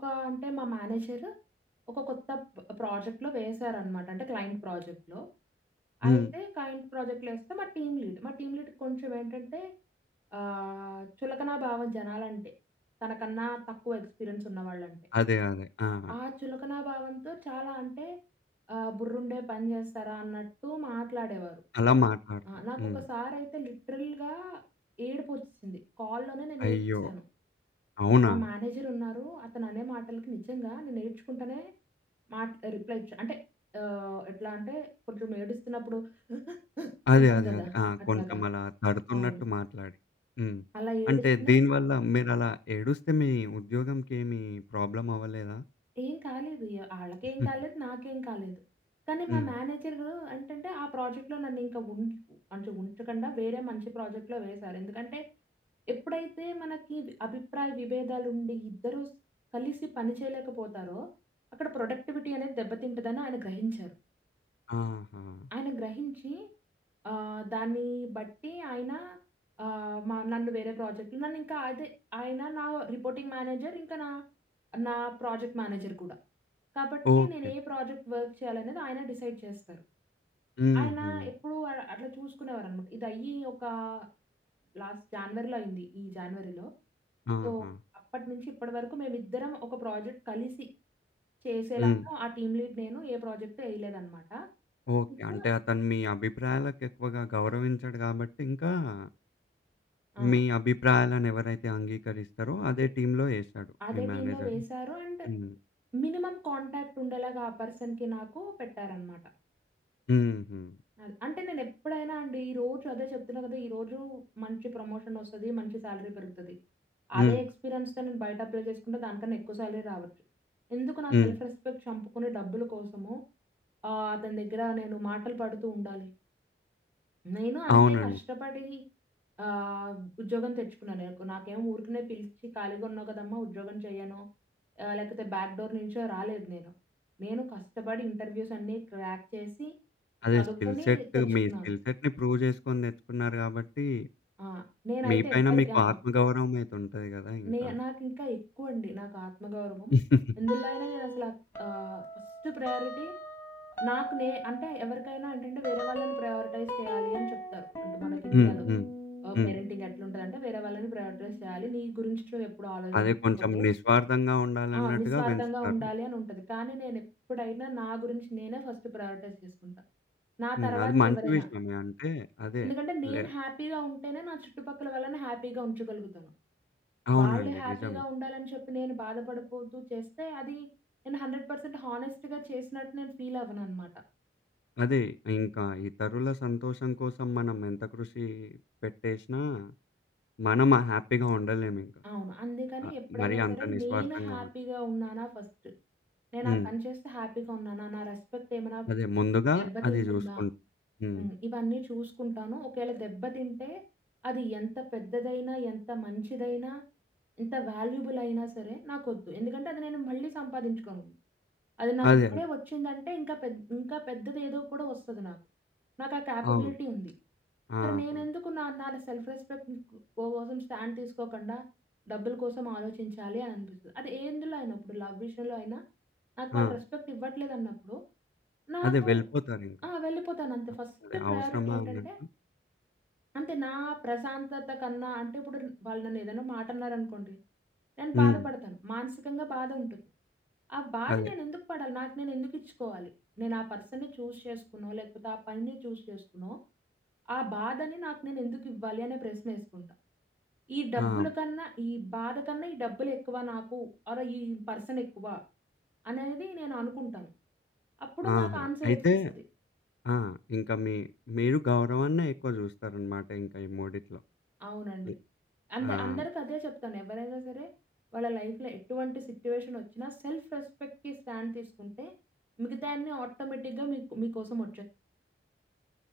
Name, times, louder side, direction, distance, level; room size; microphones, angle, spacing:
voice 1, 0.0-1.3 1.9-5.3 6.0-9.7 10.3-12.5 13.0-15.0 16.1-18.2 18.7-21.6 22.5-24.6 25.0-27.2 28.2-31.7 32.3-33.4 33.7-37.7 38.1-38.4 39.1-39.4 40.7-41.6 46.0-48.6 49.1-52.2 52.5-55.3 55.9-59.1 59.5-61.1 61.6-63.9 65.5-66.5 67.0-69.2 69.6-74.2 74.7-76.2 76.7-79.8 80.7-84.1 84.7-86.7 87.4-87.6 88.1-90.7 91.4-94.5 95.1-95.5 100.2-100.4 103.8-105.3 105.9-109.2 111.0-116.6 117.1-120.1 120.7-123.2 123.8-126.1 127.2-128.8 129.4-134.3 134.8-136.7 137.2-139.8 140.3-141.7 144.4-145.9 147.4-149.9 150.4-152.0 152.4-153.1 153.8-158.6 159.2-163.1 163.4-163.7 164.7-169.7 170.4-171.5 172.6-176.3 177.1-180.7 181.0-183.9 192.0-195.7 196.3-198.9 199.6-200.4 201.2-203.8 204.2-206.8 207.4-211.1 211.8-215.4 216.0-217.1 217.8-221.6 222.1-223.7 223.9-225.8 226.4-228.0 228.7-229.2 229.8-232.2 233.3-237.4 238.0-240.0 240.7-243.1 243.4-246.6 247.3-249.9 250.7-255.4 256.0-257.3 258.0-259.0 259.3-259.4 264.6-265.1 265.7-267.7 268.1-272.1 272.6-274.8, right 1 dB, 10° right, 2.2 m, -36 dB
voice 2, 15.1-16.2 21.7-22.4 22.8-23.0 26.6-27.1 28.0-28.5 37.1-39.9 40.4-40.6 41.1-45.6 47.4-47.5 49.3-49.5 64.7-65.5 77.1-77.3 80.6-81.3 87.3-87.7 91.8-92.0 94.9-99.1 100.2-103.7 103.9-104.5 105.2-105.5 110.1-110.8 117.1-117.4 121.1-121.3 127.7-128.2 140.2-144.1 145.0-147.8 149.9-150.3 158.3-158.9 159.3-159.6 162.9-165.7 170.6-172.7 173.1-173.3 177.1-178.0 184.8-188.5 188.8-189.7 190.4-191.9 192.8-194.5 196.4-196.7 198.9-200.5 201.0-201.3 212.0-212.4 216.4-216.7 217.7-218.0 226.5-226.8 228.8-229.8 231.1-232.1 238.1-238.4 241.1-241.3 251.0-251.3 258.2-259.3 260.0-264.2 265.1-265.2 265.8-266.2, left 4 dB, 70° left, 0.5 m, -28 dB
sound 1, 150.5-151.2 151.6-161.9, right 1 dB, 15° left, 2.7 m, -39 dB
14.5 x 5.9 x 4.4 m
head